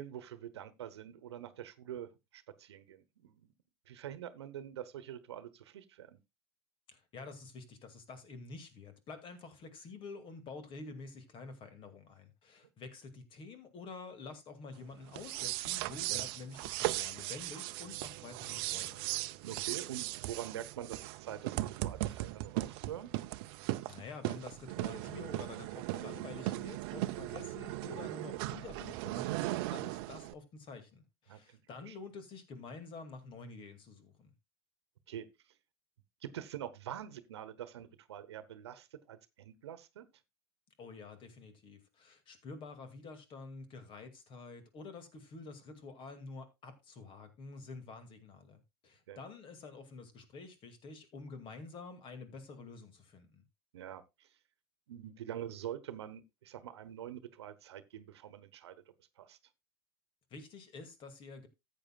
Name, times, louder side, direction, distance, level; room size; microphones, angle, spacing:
voice 1, 0.0-3.5 3.9-6.2 16.1-16.2 19.4-23.1 31.3-31.6 31.9-32.0 35.1-35.3 36.2-40.1 49.1-49.2 53.7-54.3 54.9-59.4, right 10 dB, 80° right, 1.0 m, -45 dB
voice 2, 6.9-19.0 23.9-34.3 40.8-53.4 60.3-61.5, left 4 dB, 40° left, 2.3 m, -49 dB
sound 1, 15.1-30.3, right 18 dB, 60° right, 0.6 m, -38 dB
14.0 x 8.4 x 2.4 m
hypercardioid pair, 100°, 14 cm